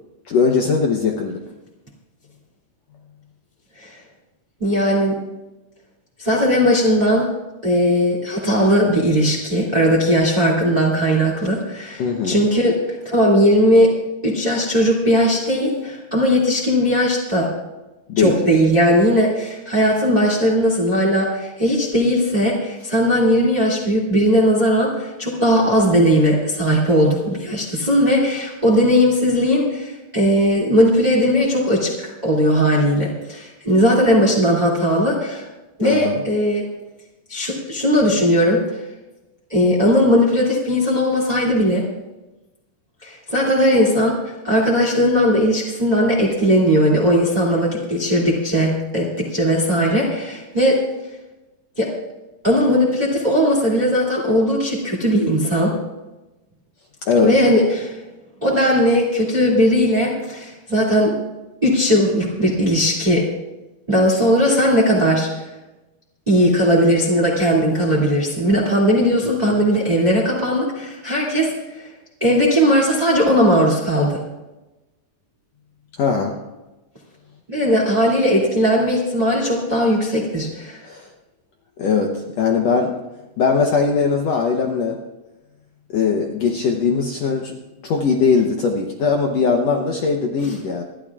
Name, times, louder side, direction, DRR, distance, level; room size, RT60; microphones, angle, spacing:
voice 1, 0.3-1.4 12.0-12.4 18.1-18.4 35.8-36.2 57.0-57.3 69.2-69.6 76.0-76.3 80.9-81.1 81.8-82.9 83.4-85.0 85.9-87.5 87.8-90.8, left 5 dB, 70° left, 2 dB, 1.7 m, -20 dB
voice 2, 4.6-5.2 6.2-7.3 7.6-13.9 14.2-17.5 18.2-35.4 35.8-36.7 37.3-38.6 39.5-41.8 43.0-50.8 51.8-51.9 52.4-55.7 57.2-58.0 58.4-61.2 61.6-63.2 63.9-65.3 66.3-71.9 72.2-74.2 77.5-80.8, equal, 15° right, -4 dB, 2.0 m, -18 dB
27.5 x 11.5 x 2.4 m, 1.1 s
omnidirectional pair, 4.0 m